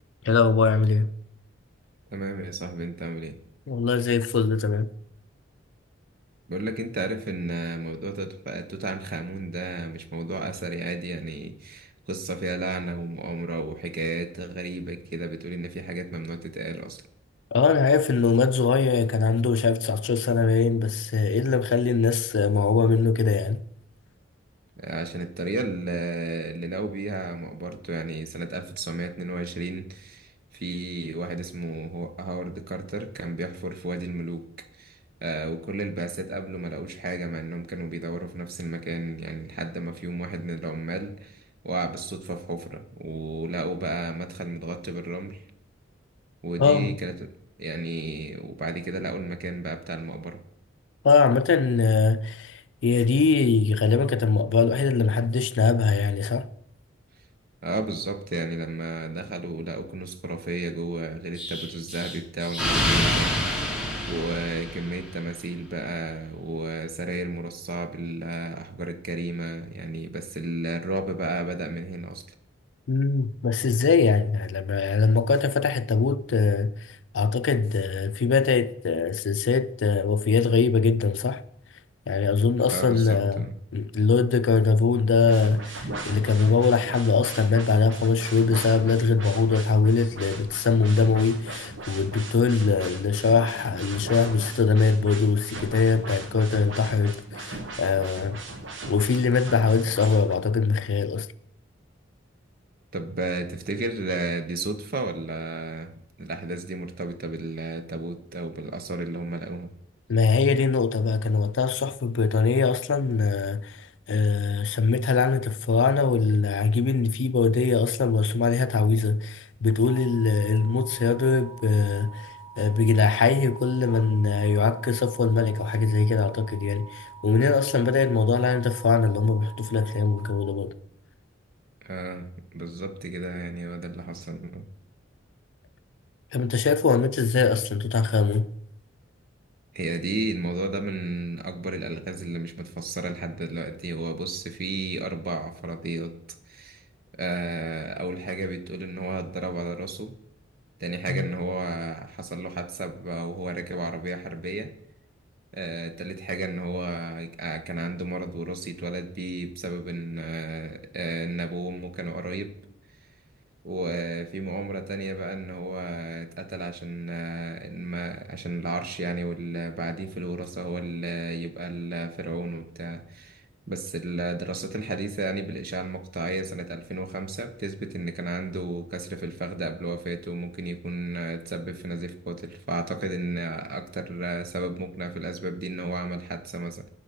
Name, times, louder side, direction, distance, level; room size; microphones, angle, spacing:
voice 1, 0.2-1.1 3.7-4.9 17.5-23.6 46.6-46.9 51.0-56.5 72.9-76.7 77.1-81.4 82.1-85.7 86.0-98.4 98.9-101.3 110.1-113.8 114.1-130.8 136.3-138.5 151.1-151.2, left 5 dB, 70° left, 0.4 m, -22 dB
voice 2, 2.1-3.4 6.5-17.0 24.8-45.4 46.4-47.3 47.6-50.4 57.6-72.2 82.7-83.5 102.9-109.7 131.8-134.7 139.7-146.2 146.5-146.8 147.1-150.2 150.8-154.7 155.5-162.6 163.6-186.9, right 2 dB, 50° right, 0.8 m, -32 dB
Explosion, 61.4-65.2, equal, 5° right, 1.4 m, -27 dB
sound 1, 85.2-100.3, right 2 dB, 75° right, 1.1 m, -38 dB
sound 2, 119.9-130.4, right 6 dB, 20° left, 1.7 m, -45 dB
11.0 x 3.8 x 6.7 m
head